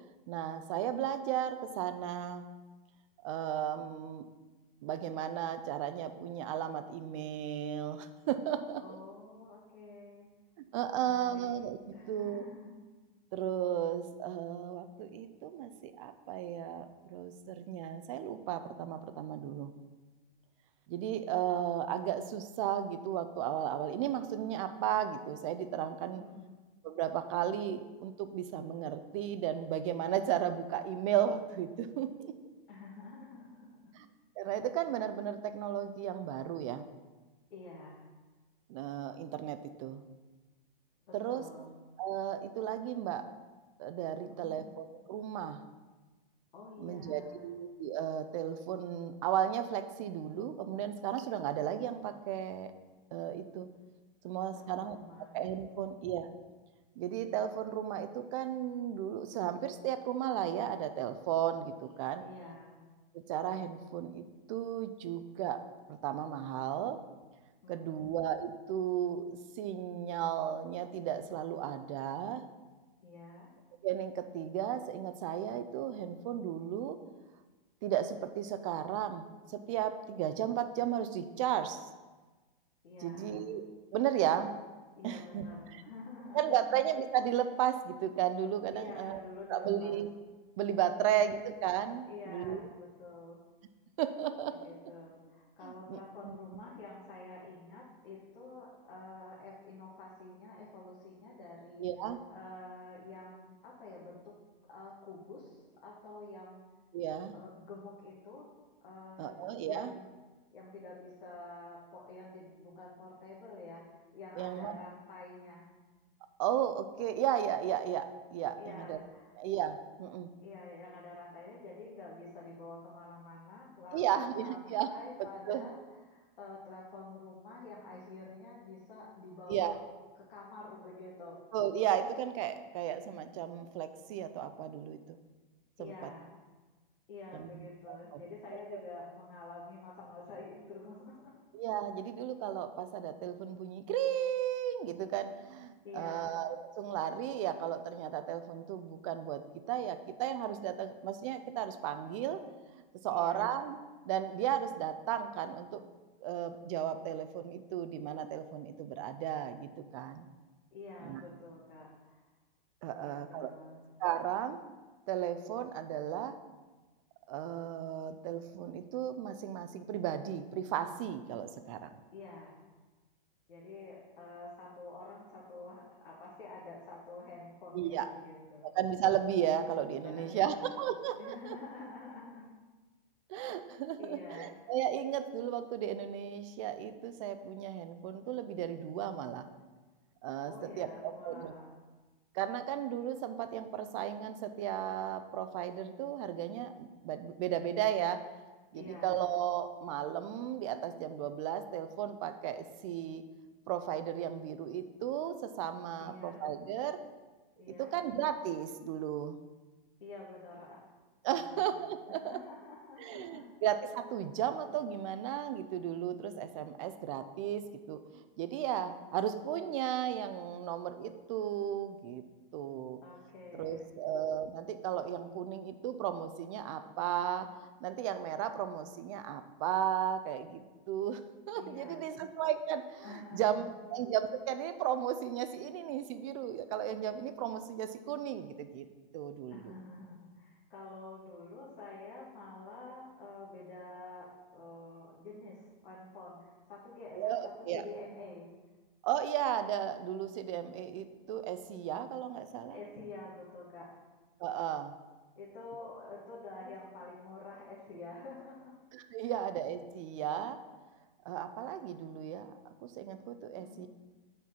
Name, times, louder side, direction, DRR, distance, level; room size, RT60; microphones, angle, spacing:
voice 1, 0.3-2.5 3.2-4.3 4.8-8.8 10.7-12.4 13.3-19.7 20.9-26.2 26.8-32.3 34.4-36.9 38.7-40.0 41.1-41.4 42.0-43.3 43.8-45.6 46.8-52.7 53.1-53.7 54.2-55.0 55.3-56.3 57.0-62.2 63.1-65.6 65.9-67.0 67.7-72.4 73.8-77.0 77.8-79.3 79.5-81.9 83.0-83.6 83.9-84.5 85.0-85.4 86.3-89.2 89.5-90.1 90.6-92.6 94.0-94.5 95.6-96.4 101.8-102.2 106.9-107.3 109.2-109.9 114.4-114.7 116.4-119.0 119.4-120.3 123.9-124.9 125.5-125.7 129.5-129.8 131.5-135.2 135.8-136.1 137.3-138.2 138.7-138.8 141.5-149.4 149.7-152.4 152.7-153.8 154.1-155.8 156.2-160.3 161.0-161.2 162.8-163.5 164.0-164.6 165.1-166.3 167.3-171.9 177.7-178.1 178.7-181.6 183.3-189.5 190.2-191.5 192.3-198.2 198.7-203.2 203.7-207.0 207.8-209.4 211.2-212.4 213.0-222.2 222.5-223.0 223.5-227.5 227.8-231.2 231.5-238.9 239.1-239.7 247.2-247.8 249.0-252.8 254.4-254.9 258.9-260.6 261.3-263.9, right 11 dB, 35° right, 10 dB, 0.4 m, -35 dB
voice 2, 8.8-10.3 10.9-11.4 11.9-12.7 26.1-26.5 32.7-33.9 37.5-38.0 41.0-41.7 44.2-44.7 46.5-47.5 54.6-55.3 55.7-56.0 62.2-62.8 67.6-68.1 73.0-73.5 82.8-83.4 85.0-86.8 88.7-90.0 92.1-93.4 94.5-101.8 102.3-104.3 104.7-106.6 107.3-108.5 108.8-110.1 110.5-115.7 118.6-119.3 120.4-125.8 126.1-129.7 130.1-131.4 135.8-136.3 137.1-141.4 145.8-146.3 153.1-153.5 160.7-162.3 162.9-163.8 172.1-172.6 173.5-178.7 180.0-182.4 184.0-184.5 190.4-191.7 198.7-199.2 206.0-206.4 207.6-208.0 210.0-210.8 211.3-211.7 212.1-213.6 223.0-223.8 231.6-232.0 233.0-233.7 239.5-248.5 252.7-254.0 255.3-258.7 259.2-259.4 263.5-263.9, left 3 dB, 70° left, -4 dB, 1.5 m, -49 dB
5.8 x 4.5 x 5.7 m, 1.3 s
hypercardioid pair, 135°, 29 cm